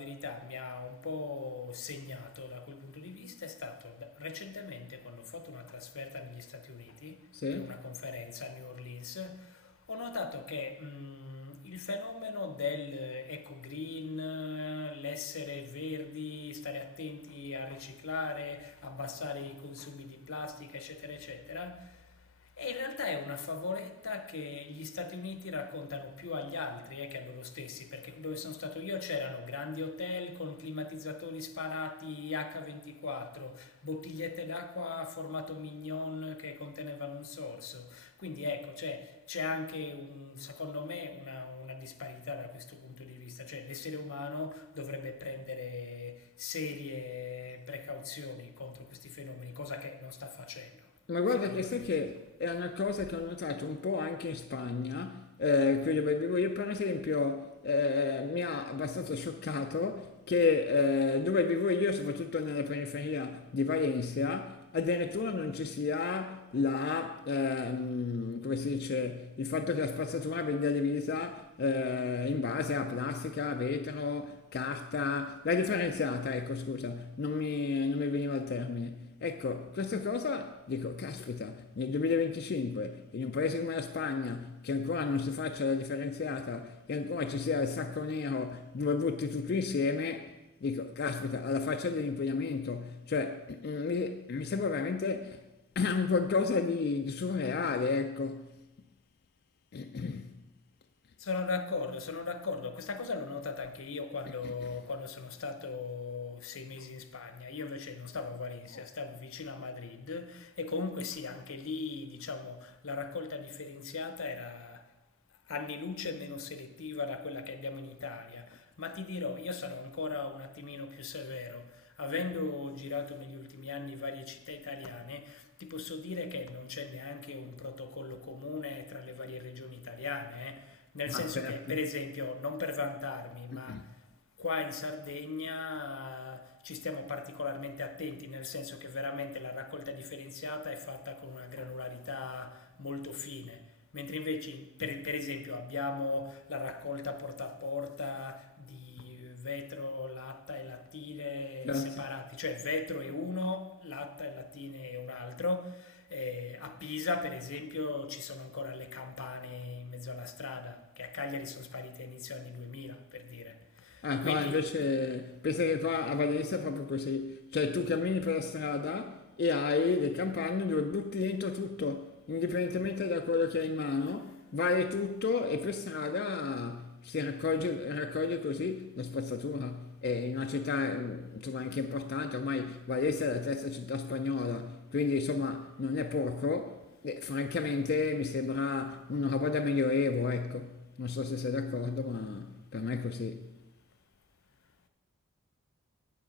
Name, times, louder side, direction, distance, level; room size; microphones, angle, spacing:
voice 1, 0.0-50.9 51.3-52.0 101.2-114.9 115.5-134.0 134.4-143.6 143.9-164.6 174.1-174.2, left 4 dB, 75° left, 0.7 m, -39 dB
voice 2, 7.3-7.7 51.1-95.4 95.8-98.5 99.7-100.3 108.7-108.8 131.1-131.8 133.7-133.8 151.6-152.0 164.0-193.4, left 4 dB, 50° left, 0.4 m, -32 dB
8.7 x 7.3 x 5.1 m
head